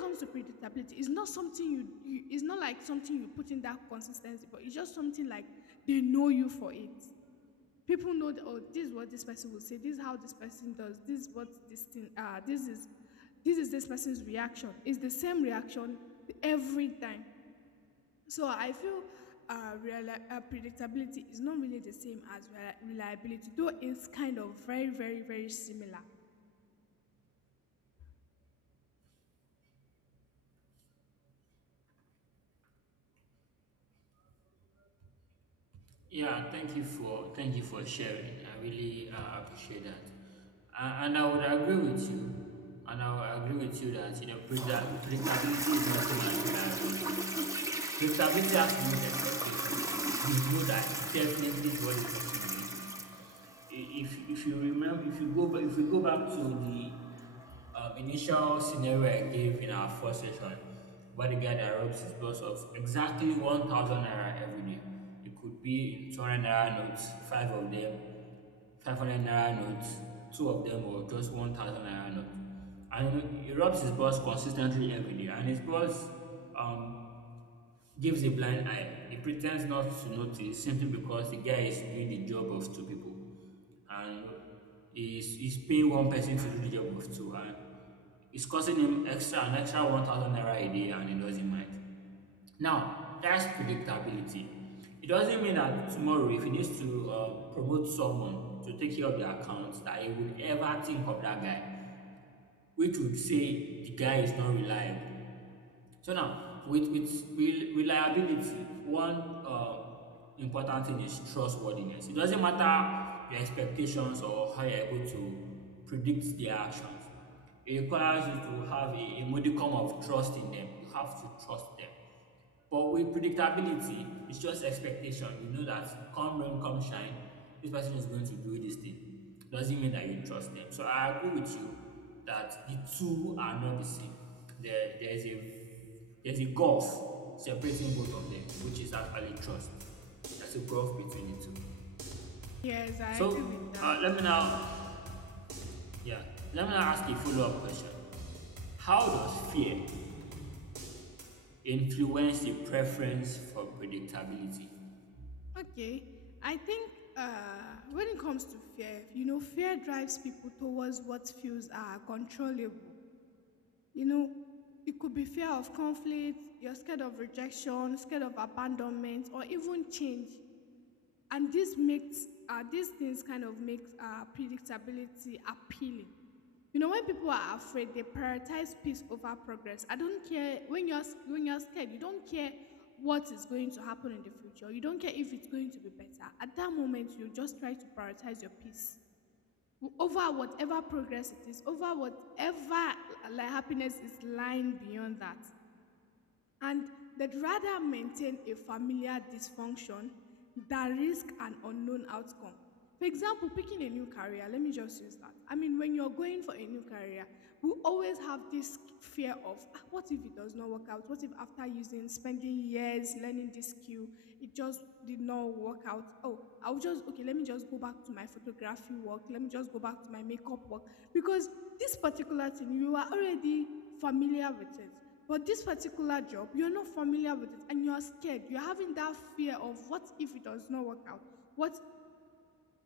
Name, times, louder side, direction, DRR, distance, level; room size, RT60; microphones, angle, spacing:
voice 1, 0.0-5.4 5.9-6.9 7.9-12.8 13.2-16.0 16.4-17.3 18.3-26.0 142.6-143.9 155.5-156.0 156.4-156.9 157.2-162.9 163.9-164.3 165.0-166.3 166.6-170.3 171.3-176.1 176.7-182.5 183.0-188.9 189.8-195.4 196.6-196.8 197.2-200.1 200.6-202.6 203.0-207.3 207.6-208.8 209.0-214.1 214.4-220.8 221.1-221.5 221.8-223.7 224.0-224.9 225.3-231.2 231.6-231.9, left 9 dB, 45° left, 15 dB, 0.4 m, -37 dB
voice 2, 36.1-40.1 40.7-42.4 42.9-47.2 48.0-49.8 50.2-52.9 53.2-53.3 53.7-56.9 57.7-60.6 61.1-64.8 65.2-68.0 68.8-70.0 70.3-72.4 72.9-76.1 76.5-77.0 78.0-83.2 83.9-84.4 84.9-87.6 88.3-91.7 92.6-93.0 93.2-94.5 95.0-101.7 102.8-105.0 106.0-109.8 110.4-115.4 115.9-117.0 117.7-121.9 122.7-127.2 127.6-129.0 129.5-131.8 132.3-134.2 134.6-135.9 136.2-137.0 137.4-139.7 140.4-141.5 143.1-143.5 143.8-144.6 145.3-145.5 146.0-146.3 146.5-148.0 148.8-149.9 151.6-154.7, right 4 dB, 45° right, 8 dB, 0.9 m, -33 dB
Toilet flush, 44.5-57.5 58.1-58.2, right 1 dB, 10° right, 0.6 m, -36 dB
sound 1, 137.6-151.3, right 1 dB, 90° right, 2.9 m, -46 dB
10.0 x 10.0 x 9.6 m, 2.5 s
wide cardioid pair, 130°, 34 cm